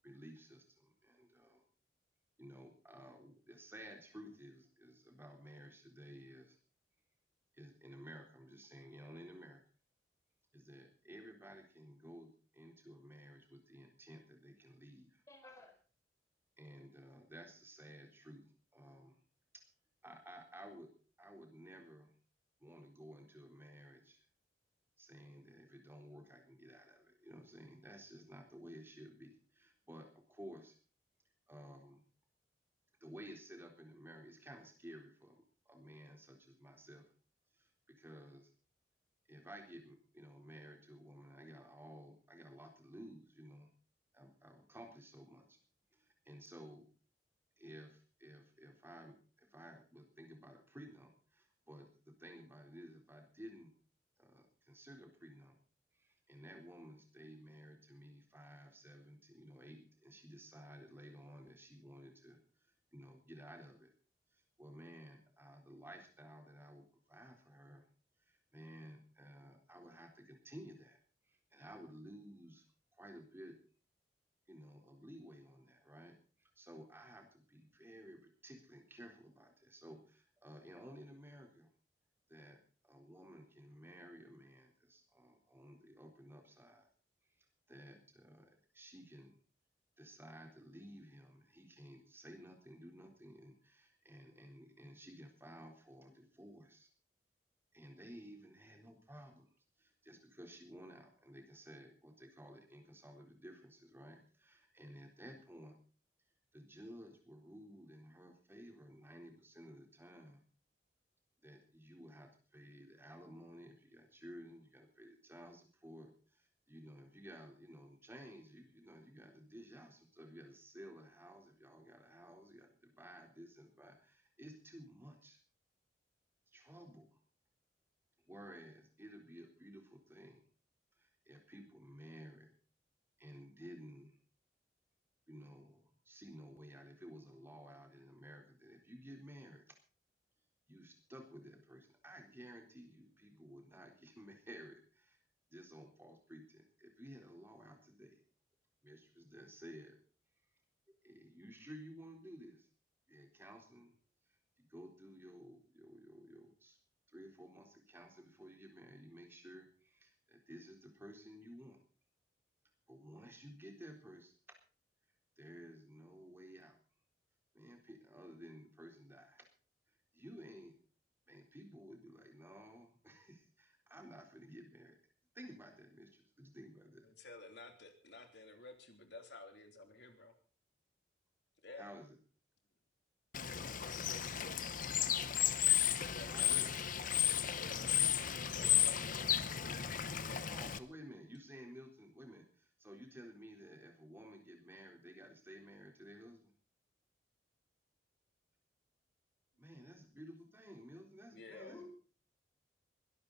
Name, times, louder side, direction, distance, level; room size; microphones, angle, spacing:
voice 1, 0.0-1.6 2.4-6.6 7.5-9.6 10.5-15.2 16.6-18.5 18.7-19.2 20.0-20.9 21.2-22.1 22.6-24.2 25.0-30.8 31.5-32.0 33.0-37.1 37.5-38.5 39.3-43.7 44.1-45.6 45.9-46.9 47.6-53.7 54.2-55.6 55.9-62.4 62.9-63.9 64.3-67.8 68.3-71.0 71.3-72.6 72.9-73.6 74.5-81.7 82.3-86.9 87.7-89.4 90.0-96.9 97.7-99.5 99.8-105.8 106.5-110.4 111.4-125.4 126.5-127.1 128.2-130.4 131.0-132.5 133.2-134.2 135.3-139.6 140.7-145.2 145.5-148.2 148.8-150.0 150.9-152.7 153.1-153.9 154.6-156.8 157.1-161.8 162.9-164.3 165.4-166.8 167.5-169.5 170.1-170.8 171.3-175.0 175.3-177.1 181.7-182.2 186.3-186.7 190.2-196.5 199.6-201.9, equal, 15° right, 3.9 m, -55 dB
voice 2, 15.3-15.7 201.6-201.9, left 2 dB, 15° left, 4.5 m, -54 dB
voice 3, 177.0-180.3 181.6-181.9 183.4-184.6 186.1-189.3 190.2-190.5 201.3-201.8, left 2 dB, 70° left, 3.3 m, -53 dB
Bird / Water, 183.3-190.8, left 11 dB, 50° left, 0.9 m, -34 dB
23.0 x 12.0 x 4.1 m
head